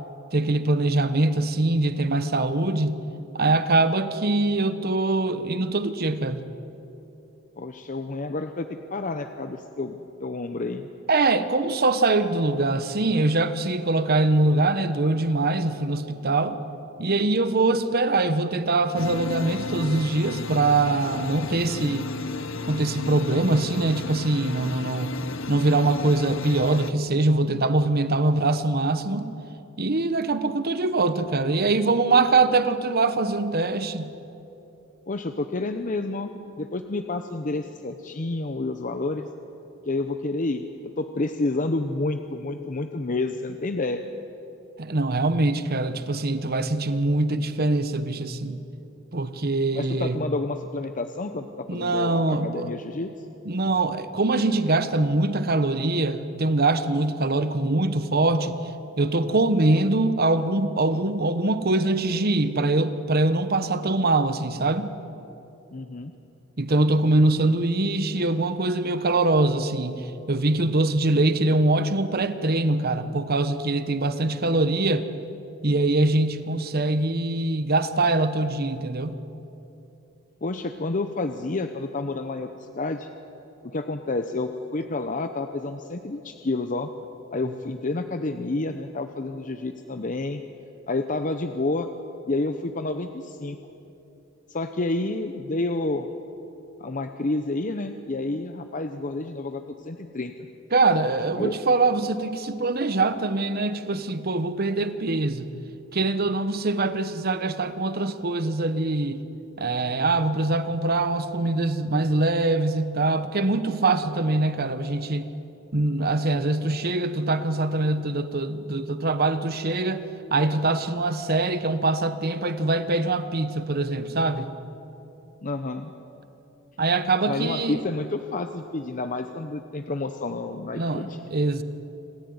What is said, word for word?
ter aquele planejamento assim, de ter mais saúde, aí acaba que eu tô indo todo dia, cara. Poxa, o ruim é agora que vai ter que parar, né? Por causa desse teu, teu ombro aí. É, como só saiu do lugar assim, eu já consegui colocar ele no lugar, né? Doeu demais, eu fui no hospital. E aí eu vou esperar, eu vou tentar fazer alongamento todos os dias pra não ter esse, não ter esse problema assim, né? Tipo assim, não, não, não, não virar uma coisa pior do que seja. Eu vou tentar movimentar meu braço o máximo. E daqui a pouco eu tô de volta, cara. E aí vamos marcar até pra tu ir lá fazer um teste. Poxa, eu tô querendo mesmo, ó. Depois tu me passa o endereço certinho e os valores, que aí eu vou querer ir. Eu tô precisando muito, muito, muito mesmo, você não tem ideia. É, não, realmente, cara, tipo assim, tu vai sentir muita diferença, bicho, assim. Mas tu tá Porque. tomando alguma suplementação quando tu tá fazendo a academia Não, jiu-jitsu? não, é, como a gente gasta muita caloria, tem um gasto muito calórico muito forte, eu tô comendo algum, algum, alguma coisa antes de ir, para eu, para eu não passar tão mal, assim, sabe? Uhum. Então eu tô comendo um sanduíche, alguma coisa meio calorosa, assim. Eu vi que o doce de leite ele é um ótimo pré-treino, cara, por causa que ele tem bastante caloria e aí a gente consegue gastar ela todinha, entendeu? Poxa, quando eu fazia, quando eu tava morando lá em outra cidade, o que acontece? Eu fui pra lá, tava pesando cento e vinte quilos, ó. Aí eu fui- entrei na academia, né? Tava fazendo jiu-jitsu também. Aí eu tava de boa, e aí eu fui pra noventa e cinco. Só que aí veio uma crise aí, né? E aí, rapaz, engordei de novo, agora tô com cento e trinta. Cara, eu Aí vou te eu, falar, você tem que se planejar também, né? Tipo assim, pô, eu vou perder peso. Querendo ou não, você vai precisar gastar com outras coisas ali. É, ah, vou precisar comprar umas comidas mais leves e tal. Porque é muito fácil também, né, cara? A gente, hum, assim, às vezes tu chega, tu tá cansado também do, do, do, do teu trabalho, tu chega, aí tu tá assistindo uma série que é um passatempo, aí tu vai e pede uma pizza, por exemplo, sabe? aham. Aí acaba Mas uma pizza é que. muito fácil de pedir, ainda mais quando tem promoção no no Não, iFood.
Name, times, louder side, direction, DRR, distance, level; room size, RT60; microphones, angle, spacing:
voice 1, 0.3-3.0 3.3-6.5 11.1-16.6 17.0-22.1 22.7-25.2 25.5-29.3 29.8-34.1 44.8-48.6 49.1-50.2 51.7-52.7 53.4-58.6 59.0-64.9 66.6-75.0 75.6-79.2 100.7-105.5 105.9-109.2 109.6-115.3 115.7-120.1 120.3-124.5 126.8-127.8 130.8-131.0 131.3-131.6, right 2 dB, 50° right, 12 dB, 1.1 m, -23 dB
voice 2, 7.6-10.9 35.1-39.2 39.9-40.6 41.0-44.0 49.7-53.1 65.7-66.1 80.4-83.1 83.7-86.9 87.3-90.4 90.9-91.9 92.3-93.6 94.5-96.1 96.8-100.5 101.3-101.6 125.4-125.9 127.2-131.2, left 2 dB, 40° left, 7 dB, 0.8 m, -29 dB
sound 1, 18.9-26.9, left 3 dB, 70° left, 0.9 m, -33 dB
27.0 x 15.0 x 9.6 m, 2.9 s
head